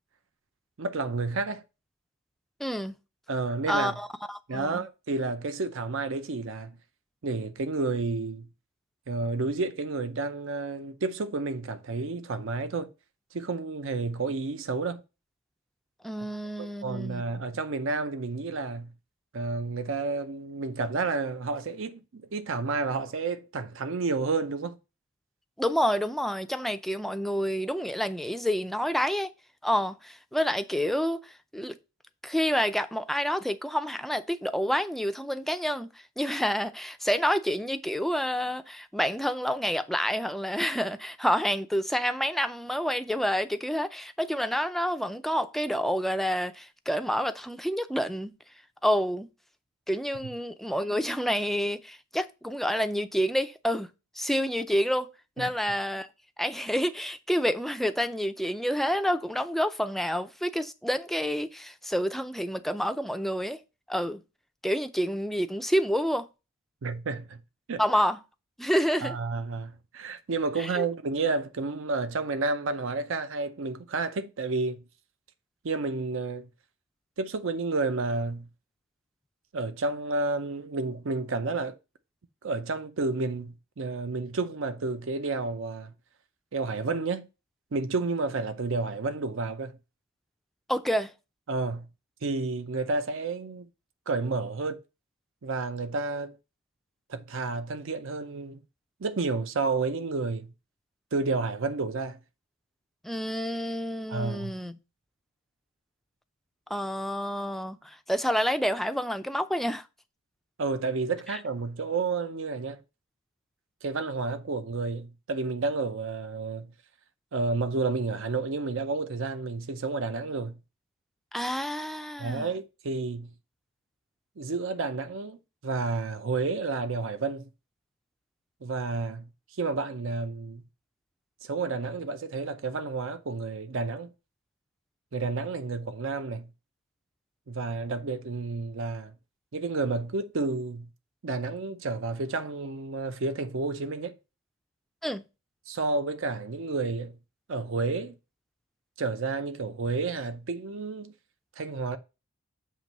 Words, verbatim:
mất lòng người khác ấy. Ừ. Ờ, nên Ờ, là đó thì là cái sự thảo mai đấy chỉ là để cái người ờ, đối diện, cái người đang ờ, tiếp xúc với mình cảm thấy thoải mái thôi, chứ không hề có ý xấu đâu. Còn ừm, à, ở trong miền Nam thì mình nghĩ là ờ, người ta, mình cảm giác là họ sẽ ít ít thảo mai và họ sẽ thẳng thắn nhiều hơn, đúng không? đúng rồi, đúng rồi, trong này kiểu mọi người đúng nghĩa là nghĩ gì nói đấy ấy. Ờ, với lại kiểu l- khi mà gặp một ai đó thì cũng không hẳn là tiết lộ quá nhiều thông tin cá nhân, nhưng mà sẽ nói chuyện như kiểu ờ, bạn thân lâu ngày gặp lại, hoặc là họ hàng từ xa mấy năm mới quay trở về, kiểu kiểu thế. Nói chung là nó nó vẫn có một cái độ gọi là cởi mở và thân thiết nhất định. Ồ, kiểu như mọi người trong này chắc cũng gọi là nhiều chuyện đi, ừ, siêu nhiều chuyện luôn, nên là anh nghĩ cái việc mà người ta nhiều chuyện như thế nó cũng đóng góp phần nào với cái đến cái sự thân thiện và cởi mở của mọi người ấy. Ừ, kiểu như chuyện gì cũng xíu mũi vô, tò mò. À, nhưng mà cũng hay, mình nghĩ là cái ở trong miền Nam văn hóa đấy khá hay, mình cũng khá là thích, tại vì khi mà mình ờ, tiếp xúc với những người mà ở trong ờ, mình mình cảm giác là ở trong từ miền ờ, miền Trung, mà từ cái đèo ờ, đèo Hải Vân nhé, miền Trung nhưng mà phải là từ đèo Hải Vân đổ vào cơ. Ok. Ờ, thì người ta sẽ cởi mở hơn và người ta thật thà thân thiện hơn rất nhiều so với những người từ đèo Hải Vân đổ ra. Ờ, Ừm, ờ, tại sao lại lấy đèo Hải Vân làm cái móc đó nha? ờ tại vì rất khác ở một chỗ như này nhá, cái văn hóa của người, tại vì mình đang ở ờ, ờ, mặc dù là mình ở Hà Nội nhưng mình đã có một thời gian mình sinh sống ở Đà Nẵng rồi. À. Đấy thì giữa Đà Nẵng và Huế là đèo Hải Vân, và khi mà bạn ờm, sống ở Đà Nẵng thì bạn sẽ thấy là cái văn hóa của người Đà Nẵng, người Đà Nẵng này, người Quảng Nam này, và đặc biệt là những cái người mà cứ từ Đà Nẵng trở vào phía trong, ờ, phía thành phố Hồ Chí Minh ấy, Ừ. so với cả những người ở Huế trở ra như kiểu Huế, Hà Tĩnh, Thanh Hóa,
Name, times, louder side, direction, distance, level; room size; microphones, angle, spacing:
voice 1, 0.8-1.6 3.3-4.0 4.5-6.8 7.2-8.5 9.1-12.9 13.3-15.0 16.6-18.9 19.3-24.8 55.4-55.5 66.8-67.4 67.7-67.8 69.0-74.8 75.6-76.5 77.2-78.5 79.5-81.8 82.4-85.9 86.5-87.3 87.7-89.8 91.5-91.9 92.2-93.7 94.1-94.8 95.4-96.4 97.1-98.6 99.0-100.5 101.1-102.2 104.1-104.6 110.6-112.8 113.8-116.7 117.3-120.6 122.2-123.3 124.4-125.4 125.6-127.5 128.6-129.3 129.6-130.6 131.4-134.1 135.1-136.5 137.5-139.1 139.5-140.9 141.2-144.2 145.7-147.2 147.5-148.2 149.0-151.1 151.6-152.0, right 3 dB, 65° right, 0.6 m, -30 dB
voice 2, 2.6-2.9 3.7-4.8 16.0-17.2 25.6-29.3 29.6-31.8 32.2-35.9 36.2-48.3 48.8-49.3 49.9-53.9 54.2-55.1 55.4-56.1 56.4-63.6 63.9-64.2 64.6-66.3 67.8-68.2 68.6-69.2 70.6-70.9 90.7-91.1 103.0-104.8 106.7-109.8 121.3-122.5 145.0-145.2, equal, ahead, 0.4 m, -28 dB
7.5 x 3.0 x 5.4 m
head